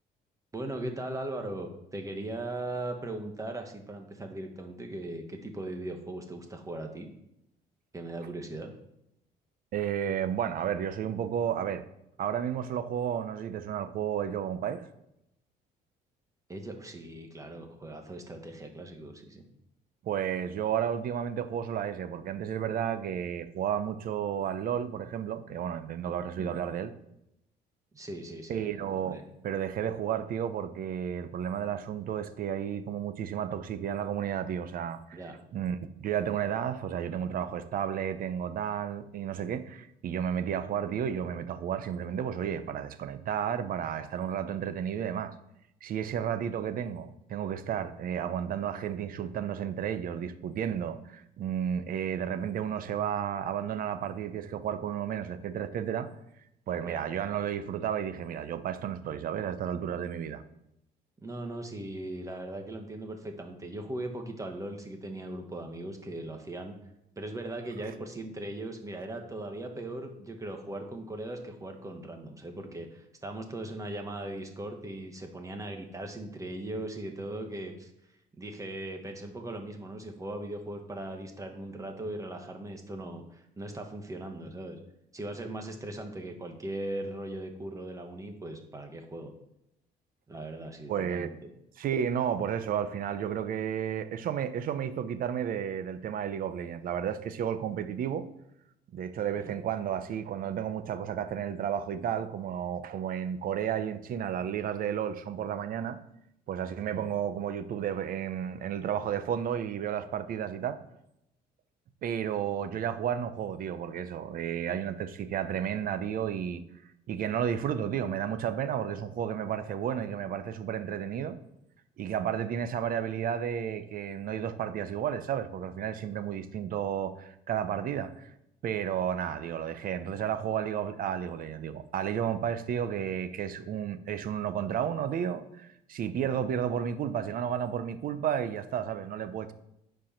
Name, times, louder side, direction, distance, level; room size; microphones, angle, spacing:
voice 1, 0.5-7.1 7.9-8.7 16.5-19.4 26.4-26.6 27.9-29.2 35.1-35.4 56.9-57.0 61.2-66.7 67.1-77.9 78.3-84.8 85.1-89.3 90.3-91.4 99.4-99.5 106.9-107.1 136.2-136.4, right 1 dB, 20° right, 1.5 m, -39 dB
voice 2, 9.7-11.8 12.2-14.8 20.0-26.9 28.5-29.2 29.4-35.2 35.5-45.3 45.8-56.1 56.7-60.4 90.9-91.3 91.8-98.2 98.9-106.0 106.5-110.8 112.0-116.6 117.1-121.4 122.0-128.3 128.6-139.5, right 9 dB, 55° right, 0.8 m, -32 dB
10.0 x 4.8 x 5.8 m
cardioid pair, 110°, 17 cm